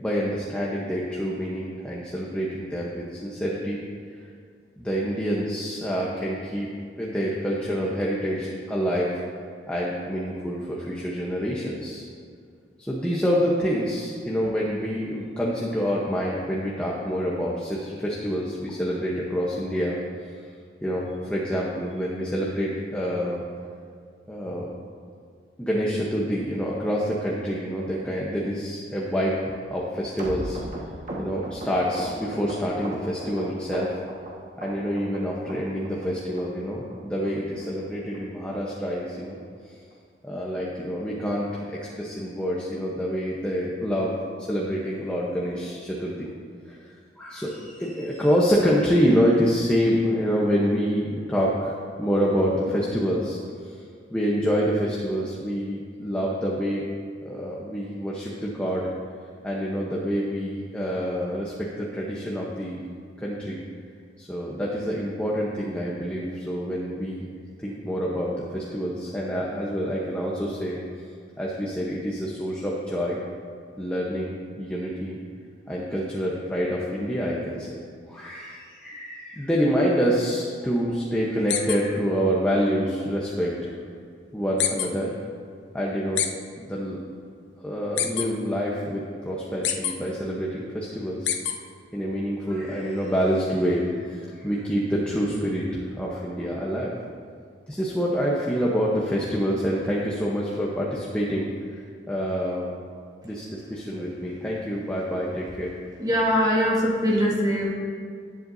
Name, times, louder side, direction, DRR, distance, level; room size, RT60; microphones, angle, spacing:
voice 1, 0.0-3.8 4.8-6.7 7.0-9.2 9.7-12.0 12.8-20.0 20.8-23.4 24.3-24.7 25.6-30.6 31.2-33.9 34.6-39.4 40.2-44.1 44.5-46.3 46.7-46.8 47.2-53.4 54.1-56.8 57.2-58.9 59.4-62.8 63.2-63.6 64.2-67.2 67.6-70.8 71.4-73.2 73.8-75.2 75.7-77.7 78.1-83.7 84.3-85.1 85.7-86.2 86.6-87.0 87.6-91.3 91.9-96.9 97.7-101.5 102.1-102.7 103.2-105.7, equal, 5° left, -5 dB, 1.0 m, -27 dB
sound 1, 30.2-33.4 33.7-34.3 34.6-35.2 35.5-35.6 35.8-36.1 36.4-36.5 36.7-36.9 37.2-37.3 37.6-37.8 38.1-38.2 38.5-38.7 39.0-39.1 39.4-39.6 39.9-40.0, right 1 dB, 45° right, 1.6 m, -36 dB
sound 2, 81.5-81.8 84.6-84.9 86.2-86.3 88.0-88.3 89.6-89.9 91.2-91.5, left 10 dB, 85° left, 0.8 m, -24 dB
voice 2, 106.0-107.7, equal, 20° right, -3 dB, 1.5 m, -22 dB
18.5 x 7.7 x 2.7 m, 2.1 s
head